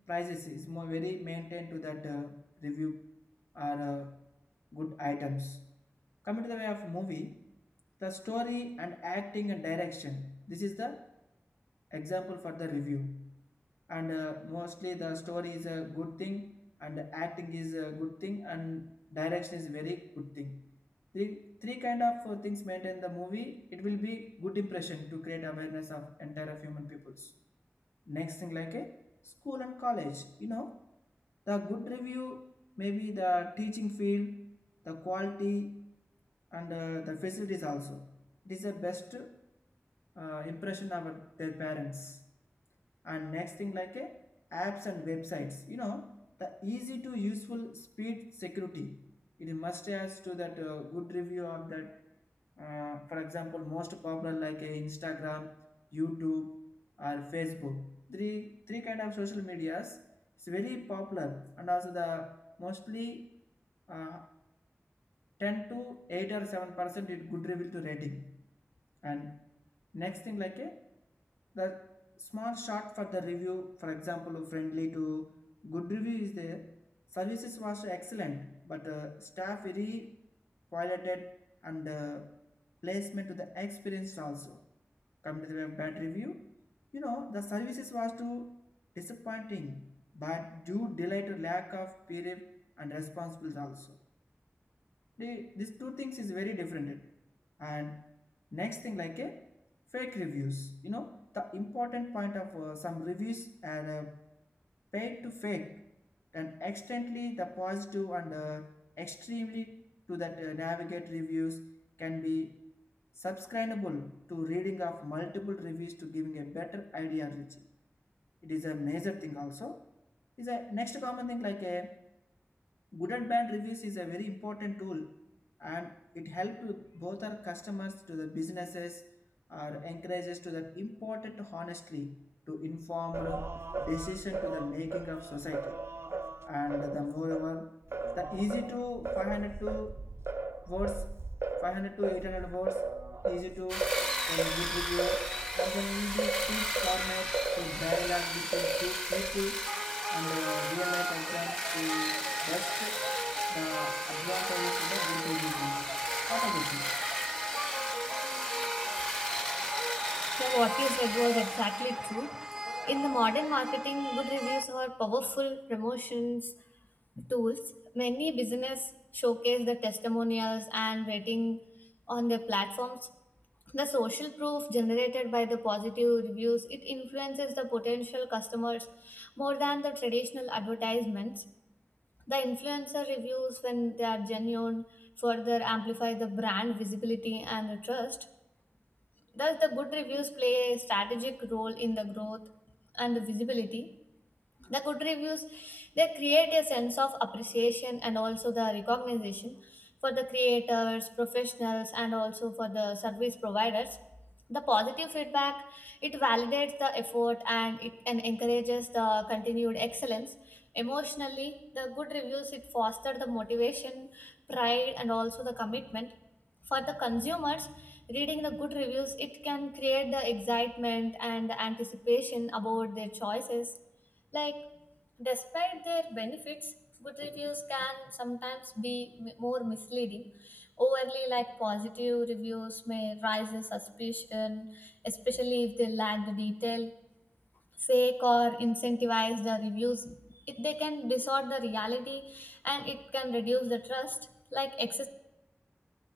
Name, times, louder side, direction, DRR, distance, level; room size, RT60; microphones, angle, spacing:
voice 1, 0.0-3.0 3.5-4.2 4.7-5.6 6.2-7.4 8.0-11.1 11.9-13.4 13.9-20.6 21.1-27.3 28.1-29.0 29.2-30.8 31.5-32.5 32.8-34.5 34.8-35.8 36.5-38.2 38.4-39.4 40.2-42.2 43.0-44.2 44.5-49.0 49.4-51.9 52.6-55.5 55.9-56.6 57.0-60.0 60.4-63.3 63.9-64.3 65.4-68.4 69.0-69.4 69.9-70.8 71.5-71.9 72.2-75.4 75.6-76.7 77.1-80.1 80.7-81.3 81.6-82.3 82.8-84.6 85.2-86.5 86.9-88.6 89.0-89.9 90.1-92.5 92.8-94.0 95.2-97.1 97.6-98.0 98.5-99.5 99.9-104.2 104.9-105.8 106.3-109.8 110.1-111.7 112.0-112.6 113.2-117.6 118.4-119.8 120.4-122.0 122.9-125.1 125.6-129.0 129.5-132.2 132.5-135.8 136.4-137.7 138.1-140.0 140.7-141.1 141.6-142.9 143.2-143.9 144.3-145.3 145.5-149.7 150.1-153.0 153.5-156.0 156.3-156.9, left 2 dB, 75° left, 6 dB, 0.7 m, -37 dB
Singing, 133.1-137.5 137.9-148.2 148.5-149.5, right 3 dB, 65° right, 0.6 m, -36 dB
sound 1, 143.7-161.9, equal, 25° left, 2.1 m, -36 dB
sound 2, 149.7-164.6, equal, 10° right, 0.4 m, -37 dB
voice 2, 160.4-162.3 162.8-166.5 167.2-167.6 167.9-171.6 172.1-173.1 173.7-181.4 182.3-184.8 185.2-188.2 189.3-192.4 192.9-193.9 194.6-204.0 204.5-216.1 216.7-223.7 224.3-224.6 225.2-226.7 227.0-236.9 237.8-240.2 240.5-244.2 244.5-245.1, left 1 dB, 45° left, 7 dB, 1.0 m, -32 dB
16.0 x 12.5 x 4.0 m, 0.97 s
wide cardioid pair, 60°, 5 cm